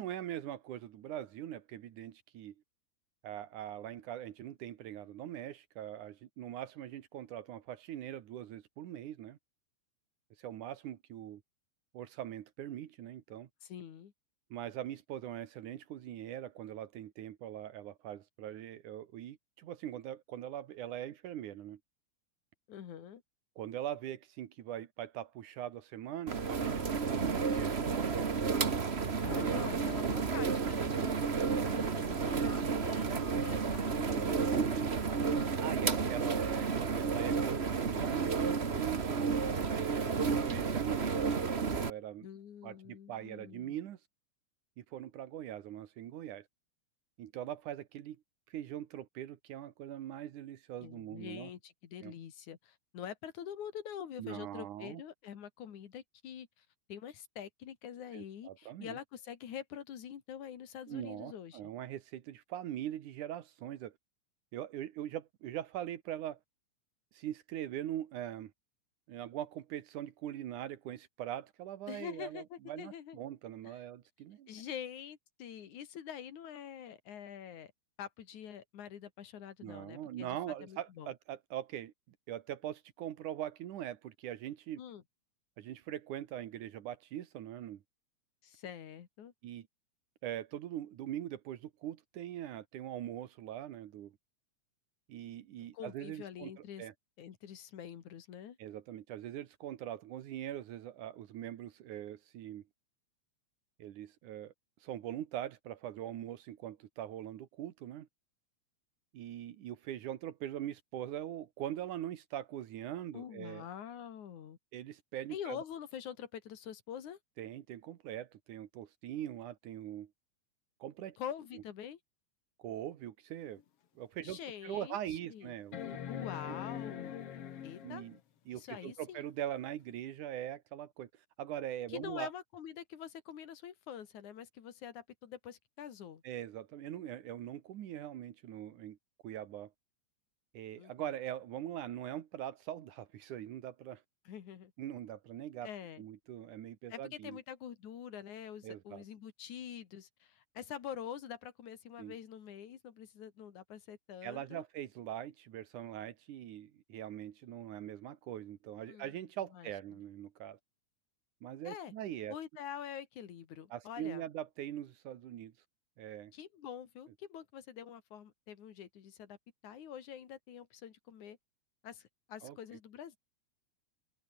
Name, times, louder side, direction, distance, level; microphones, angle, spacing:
voice 1, 0.0-2.5 3.2-9.4 10.4-11.4 11.9-13.5 14.5-21.8 23.6-28.4 29.4-30.3 31.4-31.9 34.0-35.0 35.6-39.4 39.7-42.3 42.6-44.0 44.8-46.5 47.2-48.2 48.5-51.5 52.0-52.1 54.2-55.0 58.1-59.0 60.9-63.9 64.5-66.4 67.1-68.5 69.1-74.5 79.6-81.9 82.3-84.8 85.6-87.8 89.4-89.7 90.2-94.1 95.1-96.9 98.6-102.6 103.8-104.5 104.8-108.1 109.1-113.7 114.7-115.6 117.4-120.1 120.8-121.2 121.5-121.6 122.6-123.6 124.0-126.0 127.8-128.2 128.5-132.3 136.2-139.0 139.2-139.7 140.5-144.0 144.8-145.7 146.0-147.4 148.6-149.0 152.0-152.2 154.2-160.6 161.4-162.4 163.7-165.5 166.0-166.3 172.4-172.6, right 12 dB, 85° right, 2.9 m, -42 dB
voice 2, 13.6-14.1 22.7-23.2 29.2-35.6 42.2-43.8 50.8-61.7 71.9-73.2 73.6-73.8 74.5-77.7 78.0-81.1 84.8-85.0 88.4-89.3 95.7-96.8 97.2-98.6 113.1-114.6 115.3-117.2 121.2-122.0 124.2-125.5 126.1-127.4 127.6-128.1 128.5-129.2 131.9-136.2 140.8-141.1 144.3-144.7 145.6-146.0 146.9-154.6 158.9-159.2 159.5-159.7 161.6-161.9 162.3-164.2 166.3-169.4 169.6-171.4 171.8-173.2, left 9 dB, 75° left, 3.5 m, -46 dB
sound 1, 26.3-41.9, right 5 dB, 40° right, 0.9 m, -32 dB
sound 2, 123.6-123.7 124.3-124.4 125.7-128.2 129.9-130.0, left 9 dB, 55° left, 2.4 m, -43 dB
omnidirectional pair, 3.5 m